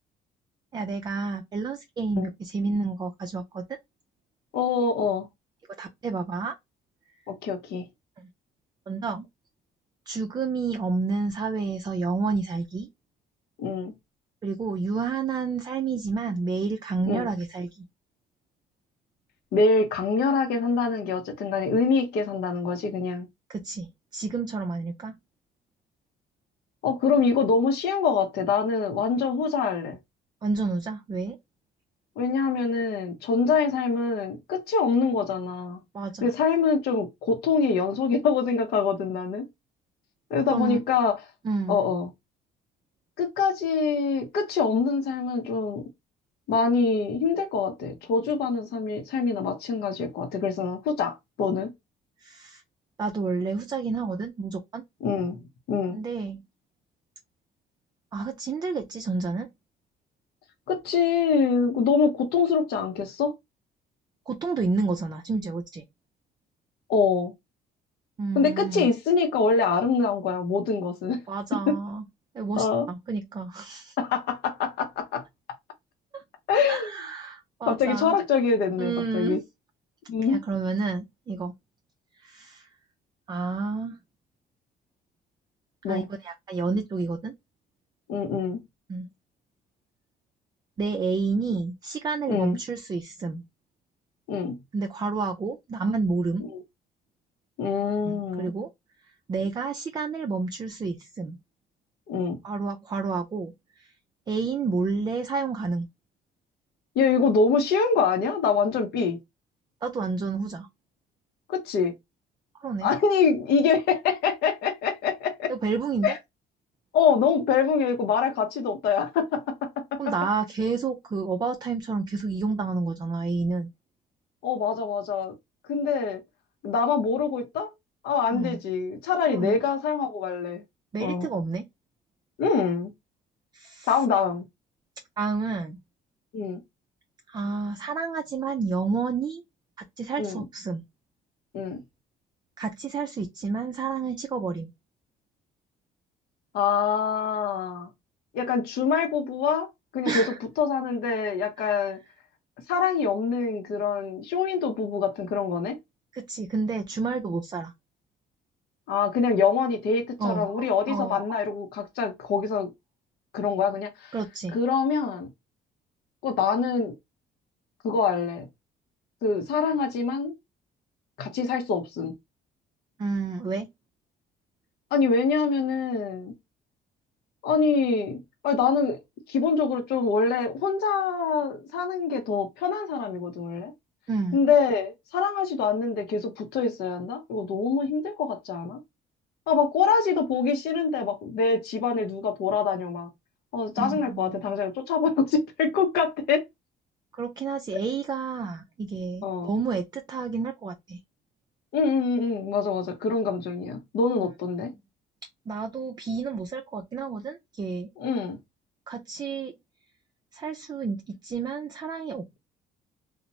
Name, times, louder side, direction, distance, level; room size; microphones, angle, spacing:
voice 1, 0.7-3.8 5.8-6.5 8.2-8.3 8.9-9.3 10.1-12.9 14.4-17.9 23.5-25.2 30.4-31.4 35.9-36.3 40.5-40.8 41.4-41.8 52.2-52.6 53.0-54.8 55.9-56.4 58.1-59.5 64.3-65.8 68.2-68.9 71.3-72.1 72.3-74.0 76.1-76.2 76.7-78.1 78.8-79.4 80.2-81.5 82.2-82.7 83.3-84.0 85.9-87.3 88.9-89.1 90.8-93.4 94.7-96.4 98.0-98.7 99.3-101.4 102.4-103.9 104.3-105.9 109.8-110.7 112.6-112.9 115.5-116.2 120.0-123.7 128.3-128.6 129.3-129.6 130.9-131.7 133.5-133.9 135.2-135.8 137.3-139.4 139.8-140.8 142.6-144.7 150.0-150.4 151.6-151.8 156.1-157.7 160.2-161.2 164.1-164.6 173.0-173.7 184.1-184.4 193.8-194.5 197.1-201.0 205.5-207.9 208.9-209.5 210.3-212.4, right 4 dB, 25° right, 0.4 m, -30 dB
voice 2, 4.5-5.3 7.3-7.9 13.6-13.9 17.1-17.3 19.5-23.3 26.8-30.0 32.2-35.8 36.2-39.5 40.3-41.2 41.7-42.1 43.2-45.8 46.5-51.7 55.0-55.4 55.7-56.0 60.7-63.3 66.9-67.3 68.4-71.2 71.7-71.8 72.6-72.9 74.0-75.2 76.5-76.9 77.7-79.4 80.1-80.4 85.8-86.0 88.1-88.6 92.3-92.6 94.3-94.6 97.6-98.5 102.1-102.4 107.0-109.2 111.5-111.9 112.8-115.5 116.0-116.1 116.9-120.0 124.4-125.3 125.7-126.2 126.6-127.7 128.0-130.6 131.0-131.3 132.4-132.9 133.9-134.4 136.3-136.6 140.2-140.4 141.5-141.8 146.5-147.9 148.3-149.7 149.9-150.3 150.6-152.0 152.7-155.8 158.9-162.7 163.3-164.1 164.5-165.3 166.2-166.9 167.8-168.5 169.2-170.3 171.2-172.1 174.9-176.3 177.4-179.0 179.3-183.7 184.3-188.8 189.5-193.1 193.5-196.4 199.2-199.5 201.7-204.7 208.0-208.4, left 5 dB, 70° left, 0.7 m, -25 dB
2.8 x 2.1 x 2.6 m
cardioid pair, 110°, 17 cm